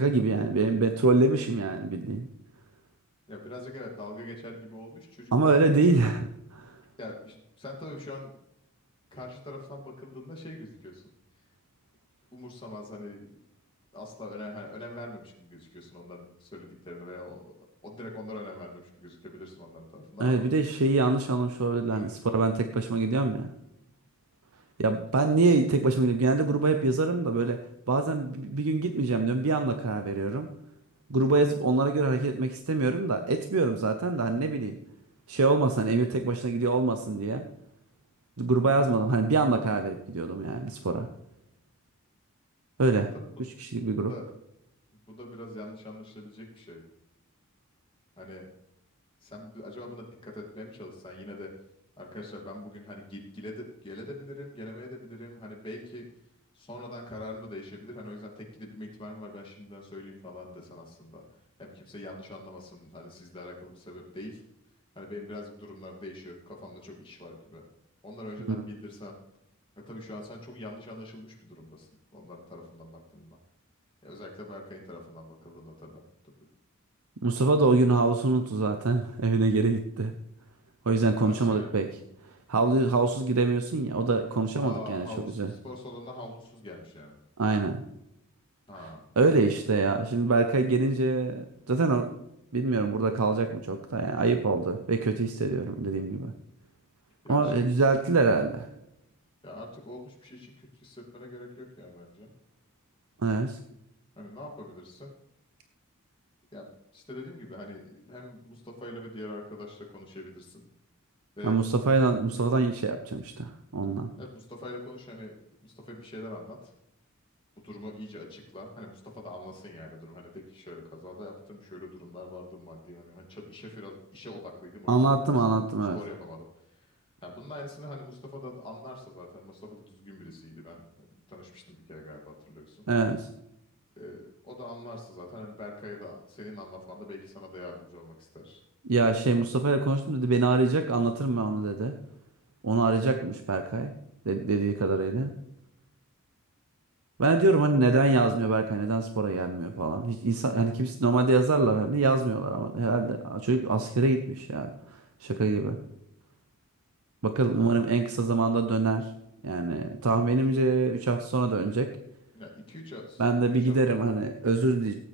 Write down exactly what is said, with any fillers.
gibi yani. Ben, ben trollemişim yani bildiğin. Ya birazcık evet dalga geçer gibi olmuş. Çocuk Ama öyle değil. ya işte sen tabii şu an karşı taraftan bakıldığında şey gözüküyorsun. Umursamaz hani asla önem, hani önem vermemiş gibi gözüküyorsun onların söylediklerine veya o, o direkt onlara önem vermemiş gibi gözükebilirsin onların tarafından Evet, ama bir de şeyi yanlış anlamış olabilirler. Hani spora ben tek başıma gidiyorum ya. Ya ben niye tek başıma gidiyorum? Genelde gruba hep yazarım da böyle bazen bir bir gün gitmeyeceğim diyorum. Bir anda karar veriyorum. Gruba yazıp onlara göre hareket etmek istemiyorum da etmiyorum zaten de hani ne bileyim. Şey olmasın hani Emir tek başına gidiyor olmasın diye. Gruba yazmadım. Hani bir anda karar verip gidiyordum yani spora. Öyle. tabii Üç bu, kişilik bir bu da grup. bu da biraz yanlış anlaşılabilecek bir şey. Hani sen acaba buna dikkat etmeye mi çalışsan yine de arkadaşlar ben bugün hani gel, gele de, gele de bilirim, gelemeye de bilirim. Hani belki sonradan kararım da değişebilir. Hani o yüzden tek gidebilme ihtimalim var ben şimdiden söyleyeyim falan desen aslında. Hem kimse yanlış anlamasın. Hani sizle alakalı bir sebep değil. Hani benim birazcık durumlar değişiyor. Kafamda çok iş var gibi. Onları önceden bildirsem. Ve tabii şu an sen çok yanlış anlaşılmış bir durumdasın. Onların tarafından baktığında. Ya özellikle Berkay'ın tarafından bakıldığında tabii. Tabii. Mustafa da o gün havlusunu unuttu zaten. Evine geri gitti. O yüzden Nasıl konuşamadık yani? pek. Havlu, havlusuz giremiyorsun ya. O da konuşamadık Aa, yani çok havlusuz güzel. spor salonuna havlusuz gelmiş yani. Aynen. Ha. Öyle işte ya. Şimdi Berkay gelince zaten o bilmiyorum burada kalacak mı çok da yani ayıp oldu ve kötü hissediyorum dediğim gibi. Ya Ama e, işte düzelttiler herhalde. ya artık olmuş bir şey için kötü hissetmene gerek yok yani bence. Evet. Hani ne yapabilirsin? Ya işte dediğim gibi hani hem Mustafa ile ve diğer arkadaşla konuşabilirsin. Ben Ve Mustafa'yla Mustafa'dan şey yapacağım işte onunla. evet Mustafa ile konuş hani Mustafa'ya bir şeyler anlat. Bu durumu iyice açıkla. Hani Mustafa da anlasın yani durum. Hani de ki şöyle kazada yaptım, şöyle durumlar vardı maddi yani. Hani çok işe biraz işe odaklıydım o yüzden Anlattım anlattım evet. spor yapamadım. Yani bunun aynısını hani Mustafa da anlarsa zaten Mustafa da düzgün birisiydi ben tanışmıştım bir kere galiba hatırlıyorsun. Evet. Ee, o da anlarsa zaten hani Berkay'a da senin anlatman da belki sana da yardımcı olmak ister. Ya şey Mustafa'yla konuştum dedi beni arayacak anlatırım ben onu dedi. Onu arayacakmış Berkay de- dediği kadarıyla. Ben diyorum hani neden yazmıyor Berkay neden spora gelmiyor falan. Hiç insan hani kimse normalde yazarlar hani yazmıyorlar ama herhalde çocuk askere gitmiş ya. Şaka gibi. Bakalım Ya, umarım en kısa zamanda döner. Yani tahminimce üç hafta sonra dönecek. ya iki üç ay, Ben de bir iki üç hafta giderim hani özür di-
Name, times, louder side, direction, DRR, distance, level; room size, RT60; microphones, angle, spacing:
voice 1, 0.0-2.3 5.3-6.8 20.2-23.5 24.8-27.6 27.9-30.5 31.1-34.8 35.3-37.4 38.4-41.1 42.8-43.1 43.6-44.1 68.4-68.6 77.2-80.1 80.9-81.9 82.5-85.1 85.4-85.5 87.4-87.8 89.2-92.1 92.5-96.3 97.3-98.6 103.2-103.6 111.4-114.1 124.9-126.0 132.9-133.3 138.9-142.0 142.6-143.9 144.2-145.3 147.2-155.8 157.2-159.1 159.4-161.9 163.2-164.9, right 3 dB, 85° right, 7 dB, 0.8 m, -25 dB
voice 2, 3.3-6.0 7.0-8.4 9.1-11.0 12.3-13.3 13.9-17.5 17.8-20.5 21.9-22.1 43.1-43.6 43.9-44.2 45.1-46.8 48.2-48.5 49.2-51.5 52.0-56.1 56.5-64.4 64.9-67.6 68.0-69.2 69.9-73.4 74.0-76.0 81.2-81.8 84.6-87.2 88.7-89.0 97.2-97.8 98.3-98.4 99.4-102.3 104.2-105.1 106.5-110.7 111.4-111.6 114.2-115.3 115.6-116.7 117.6-125.2 125.9-126.9 127.2-132.8 134.0-138.6 157.5-157.7 162.3-164.0, left 1 dB, 25° left, -2 dB, 2.7 m, -43 dB
17.0 x 8.8 x 3.5 m, 0.80 s
head